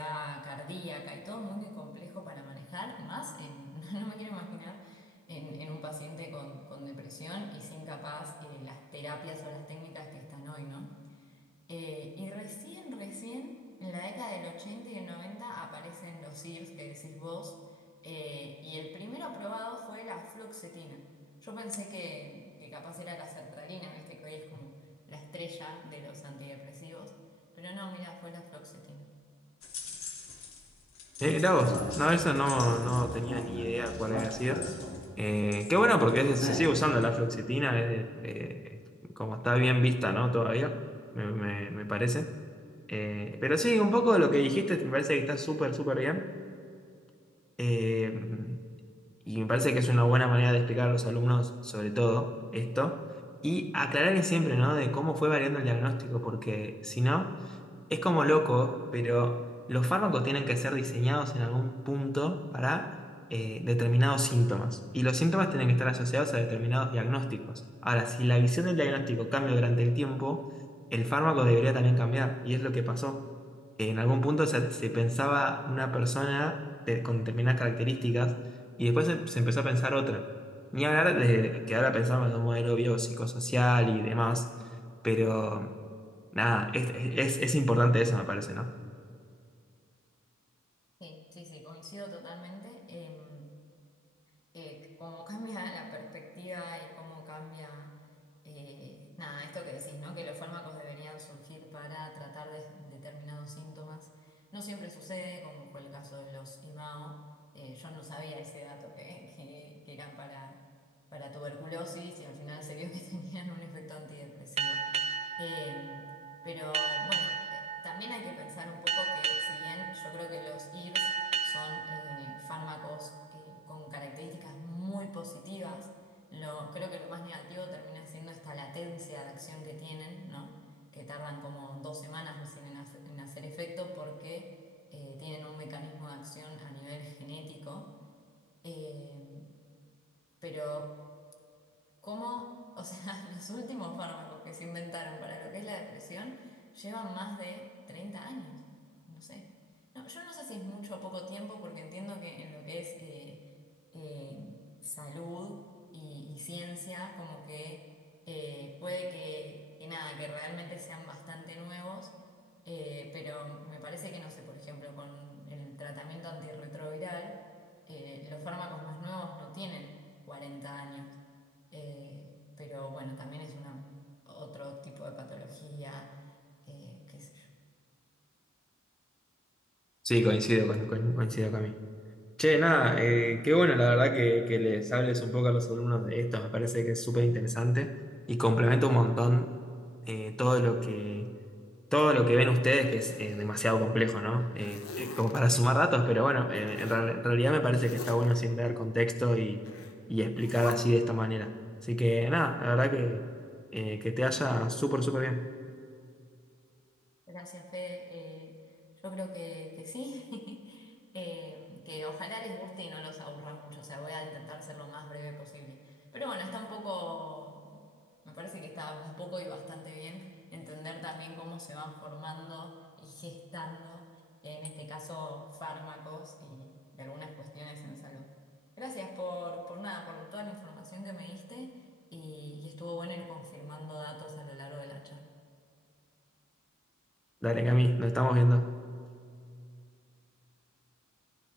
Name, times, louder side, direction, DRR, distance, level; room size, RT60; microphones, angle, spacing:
voice 1, 0.0-11.2 11.7-17.6 18.0-21.1 21.4-24.8 25.1-27.1 27.5-29.1 91.0-93.5 94.5-98.0 98.4-107.2 107.5-110.6 111.1-116.1 116.4-121.1 121.4-125.9 126.3-130.6 130.9-134.5 134.9-137.9 138.6-139.6 140.4-140.9 142.0-148.6 149.1-149.5 149.9-153.4 153.9-155.6 155.9-157.8 158.3-162.1 162.6-167.4 167.9-170.0 170.3-171.2 171.7-173.9 174.3-176.2 176.7-177.5 207.3-208.6 209.0-217.8 218.2-224.0 224.4-228.3 228.8-231.7 232.1-235.4, left 1 dB, 20° left, 2 dB, 1.6 m, -43 dB
sound 1, 29.6-30.6 30.9-35.8 36.1-37.2, left 1 dB, 70° left, 2.0 m, -38 dB
voice 2, 31.2-34.7 35.2-38.8 39.2-40.8 41.1-42.3 42.9-46.3 47.6-48.6 49.3-53.0 53.4-57.3 57.9-63.0 63.3-70.4 70.9-73.2 73.8-76.6 76.9-78.5 78.8-80.2 80.7-84.5 85.0-85.7 86.3-88.7 180.0-181.8 182.4-188.0 188.3-189.6 190.1-191.3 191.9-199.6 200.1-201.5 201.9-203.3 203.7-205.5 237.4-238.7, equal, 5° left, 5 dB, 0.9 m, -27 dB
sound 2, 114.6-123.7, right 6 dB, 30° right, 0.6 m, -35 dB
Zipper (clothing), 192.9-193.8 194.3-195.4 196.7-197.1 197.7-198.3 199.6-199.9 200.3-200.7, left 3 dB, 85° left, 1.1 m, -43 dB
26.5 x 14.0 x 3.4 m, 2.3 s
head